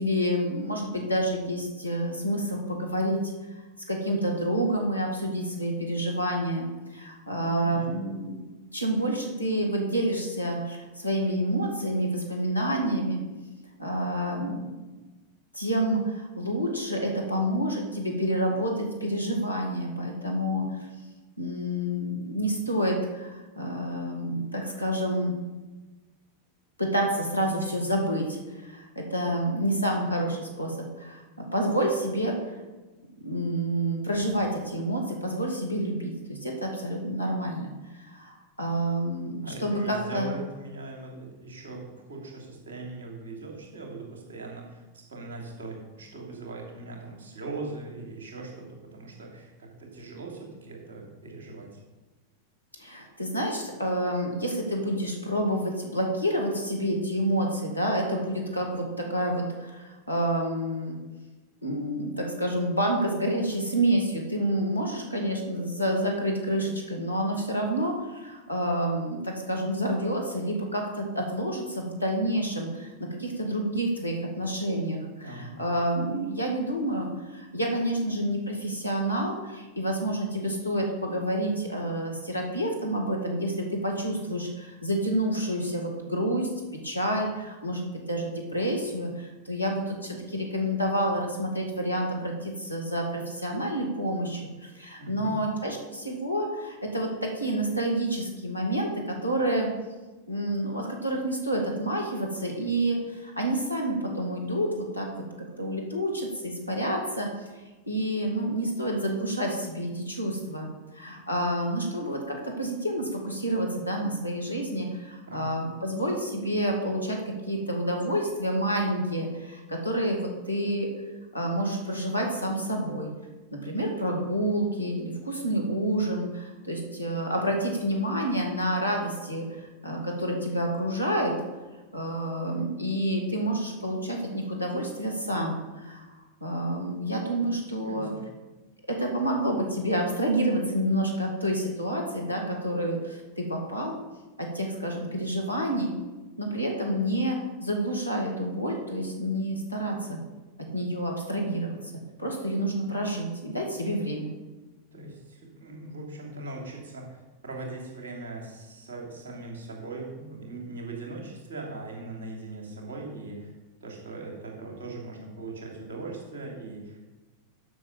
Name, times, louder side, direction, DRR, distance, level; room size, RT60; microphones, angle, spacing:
voice 1, 0.0-3.2 3.9-8.4 8.7-13.2 13.8-14.6 15.5-20.6 21.4-25.4 26.8-32.4 33.2-40.3 52.8-61.0 61.6-86.5 86.8-99.7 100.3-105.2 105.6-107.3 107.9-110.7 110.9-120.9 121.3-123.1 123.5-131.3 131.9-136.0 136.4-138.1 138.9-143.9 144.4-145.9 146.4-150.2 150.7-151.8 152.2-154.3, right 1 dB, 85° left, 0 dB, 2.0 m, -28 dB
voice 2, 7.5-7.9 39.4-51.8 75.2-75.6 95.0-95.4 115.3-115.5 137.8-138.2 154.9-163.5 163.8-167.1, right 3 dB, 65° right, -1 dB, 2.8 m, -40 dB
7.6 x 6.6 x 6.5 m, 1.2 s
figure-of-eight pair, 90°, 0 cm